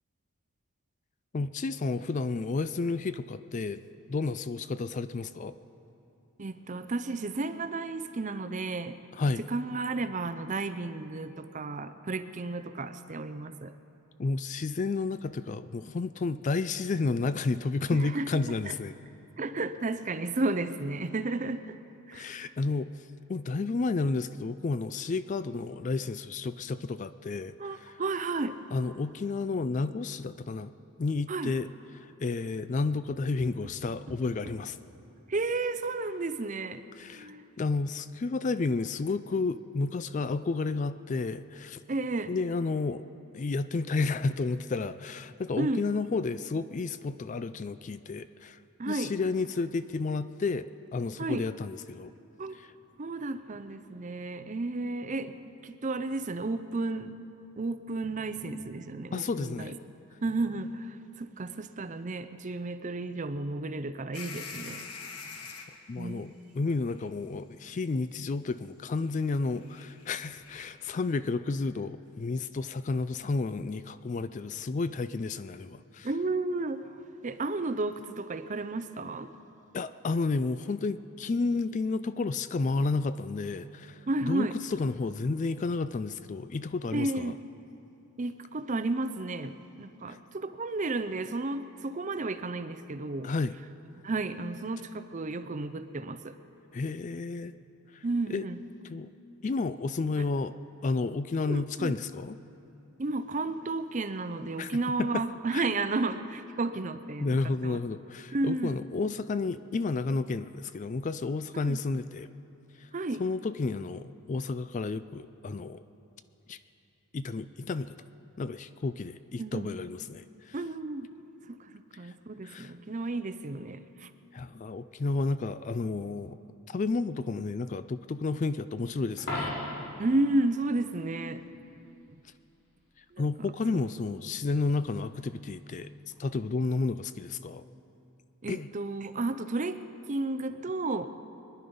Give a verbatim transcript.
あのちいさんは普段お休みの日とかってどんな過ごし方されてますか？えっと、私、自然が大好きなので、はい。時間があれば、あの、ダイビングとか、トレッキングとかしております。もう自然の中というか、もう本当の大自然の中に飛び込んでいく感じなんですね。確かにそうですね。あの、もうだいぶ前になるんですけど、僕もあの C カードのライセンスを取得したことがあって、はいはい。あの、沖縄の名護市だったかなに行っはい。て、えー何度かダイビングをした覚えがあります。へえ、そうなんですね。であの、スキューバダイビングにすごく昔から憧れがあって、えで、あえ、の、やってみたいなと思ってたら、なんか沖縄のうん。方ですごくいいスポットがあるっていうのを聞いて、で、はい。知り合いに連れて行ってもらって、あの、そはい。こでやったんですけど、あ、そうだったんですね。ええ、え、きっとあれですよね。オープン、オープンライセンスですよね。オあ、ーそうですね。プンライセンス。うんうんうん。そっか、そしたらね、じゅうメートル以上も潜れるからいいですね。もうあの、海の中も非日常というかもう完全にあの、さんびゃくろくじゅうど水と魚とサンゴに囲まれてるすごい体験でしたね、あれは。うん。え、青の洞窟とか行かれました？はいや、あのね、もう本当に近隣のところしか回らなかったんで、い洞窟とはかの方全然行かなかったんですけど、行ったことあい。りますか？ええ、行くことありますね。なんか、ちょっと混んでるんで、その、そこまでは行かないんですけど、はい。はい、あの、その近くよく潜ってます。へうんえ。えっうん。と、今お住まいはい。は、あの、沖縄に近いんですか？今、関東圏なので、沖縄は、はい、あの、飛行機乗ってなるほど、向かってます。なるほど。う僕はあの、ん。大阪に、今長野県なんですけど、昔大阪に住んでて、はい。その時にあの、大阪からよく、あの、ひ伊丹、伊丹だと、なんか飛行機で行った覚えがありますね。うん。そっかそっか、そうですね。沖縄いいですよね。いやー、沖縄はなんか、あのー食べ物とかもね、なんか独特な雰囲気あって面白いですよね。うん、そうですね。あの、なんか、そう。他にもその自然の中のアクティビティって、例えばどんなものが好きですか？えっと、あ、あとトレッキングと、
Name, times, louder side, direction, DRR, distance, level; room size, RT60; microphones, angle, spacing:
voice 1, 1.3-3.8 4.1-5.5 9.1-9.4 14.2-18.9 22.1-22.9 23.3-28.0 28.7-30.7 31.0-31.7 32.0-34.8 37.0-37.3 37.6-41.8 42.3-43.0 43.3-48.6 48.9-50.7 50.9-52.1 52.6-52.7 59.1-59.7 65.9-76.1 79.7-87.3 90.1-90.2 93.2-93.5 96.7-97.5 97.9-98.4 98.9-99.1 99.4-100.5 100.8-102.4 104.6-105.2 105.5-105.6 107.2-112.3 112.8-112.9 113.2-115.8 116.5-116.6 117.1-117.9 118.4-120.6 122.4-122.7 124.3-126.4 126.7-129.5 133.2-135.9 136.2-137.6 138.5-138.7, left 3 dB, 35° left, 13 dB, 0.3 m, -31 dB
voice 2, 6.4-9.0 9.4-13.7 17.9-18.2 18.6-18.7 19.4-21.8 22.1-22.5 27.6-28.6 31.3-31.5 35.3-36.8 37.2-37.4 41.9-42.3 45.6-45.8 48.8-49.1 51.2-51.5 52.4-52.6 53.0-57.2 57.6-59.8 60.2-64.9 66.0-66.2 76.0-77.0 77.2-79.3 84.1-84.5 86.9-87.4 88.2-93.3 94.0-96.4 98.0-98.6 101.4-101.9 103.0-107.4 107.6-107.8 108.3-108.8 111.5-111.8 112.9-113.2 119.4-119.7 120.5-121.1 121.5-124.1 130.0-131.5 133.1-133.2 138.4-139.8 140.1-141.1, right 2 dB, 35° right, 11 dB, 0.5 m, -32 dB
Tap, 33.1-34.8 36.8-37.6, equal, 65° right, 1.5 m, -50 dB
sound 1, 64.1-65.8 66.9-67.1 69.0-69.2 69.5-70.7, left 5 dB, 90° left, 1.2 m, -44 dB
Coin (dropping), 129.2-130.0 136.1-136.3, left 1 dB, 50° left, 4.9 m, -34 dB
24.5 x 10.5 x 5.4 m, 2.8 s
head